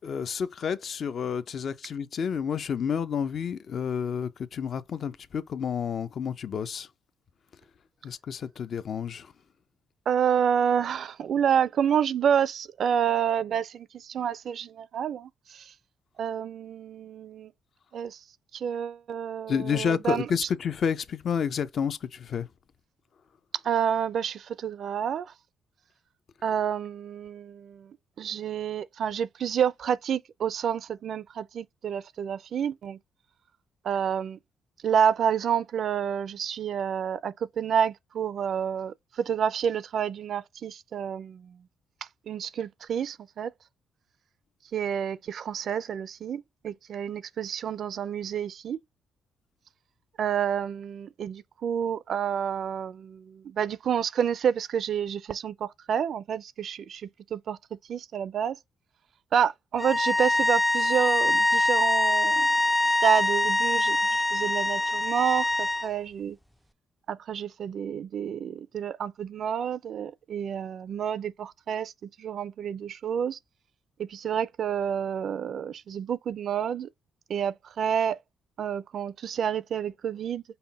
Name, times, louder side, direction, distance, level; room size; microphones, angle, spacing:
voice 1, 0.0-6.9 8.0-9.3 19.5-22.5, left 7 dB, 55° left, 0.5 m, -30 dB
voice 2, 10.1-15.7 16.2-17.5 17.9-18.2 18.5-20.3 23.6-25.3 26.4-27.9 28.2-33.0 33.8-34.4 34.8-41.6 42.3-43.5 44.7-48.8 50.2-57.6 57.9-58.6 59.3-62.6 63.0-66.4 67.1-71.9 72.2-73.4 74.0-76.9 77.3-78.2 78.6-80.4, right 8 dB, 60° right, 0.4 m, -29 dB
sound 1, 59.8-65.9, left 2 dB, 5° left, 0.3 m, -24 dB
5.5 x 2.1 x 4.0 m
cardioid pair, 90°, 0 cm